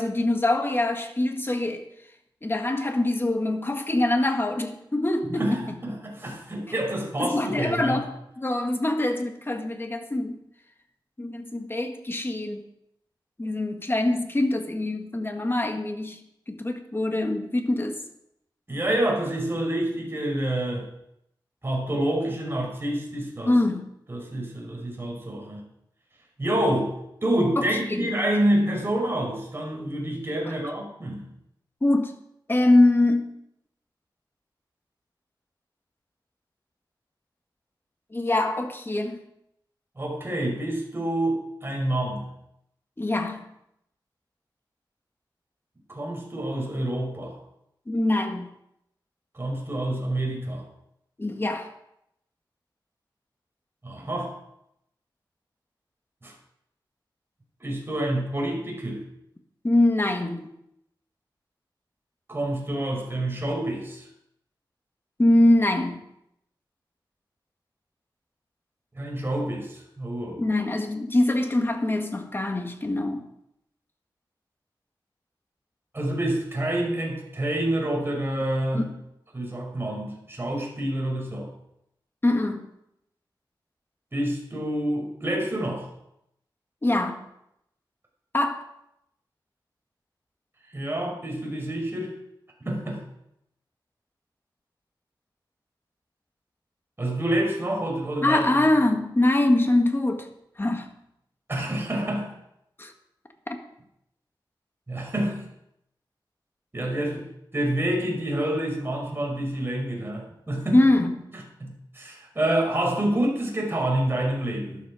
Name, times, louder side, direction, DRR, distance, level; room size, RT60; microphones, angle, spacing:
voice 1, 0.0-1.8 2.4-5.6 7.2-8.1 8.4-10.4 11.2-12.6 13.4-16.2 16.5-18.0 23.5-23.9 27.6-28.1 30.5-30.6 31.8-32.1 32.5-33.3 38.1-39.2 43.0-43.4 47.9-48.5 51.2-51.7 59.6-60.5 65.2-66.0 70.4-73.3 78.7-78.9 82.2-82.7 86.8-87.2 88.3-88.6 98.2-100.3 100.6-100.9 102.8-102.9 110.7-111.2, left 1 dB, 25° left, 4 dB, 1.8 m, -23 dB
voice 2, 5.3-8.0 18.7-20.9 21.6-23.5 24.1-25.6 26.4-26.9 27.2-31.3 40.0-42.3 45.9-47.4 49.3-50.7 53.8-54.3 56.2-56.3 57.6-59.0 62.3-64.1 69.0-70.4 75.9-78.9 79.3-81.5 84.1-85.9 90.7-92.1 92.6-93.0 97.0-98.7 101.5-102.3 104.9-105.4 106.7-107.3 107.5-110.8 111.6-114.8, right 1 dB, 30° right, 0 dB, 5.2 m, -27 dB
12.5 x 12.0 x 5.0 m, 0.79 s
wide cardioid pair, 85°, 8 cm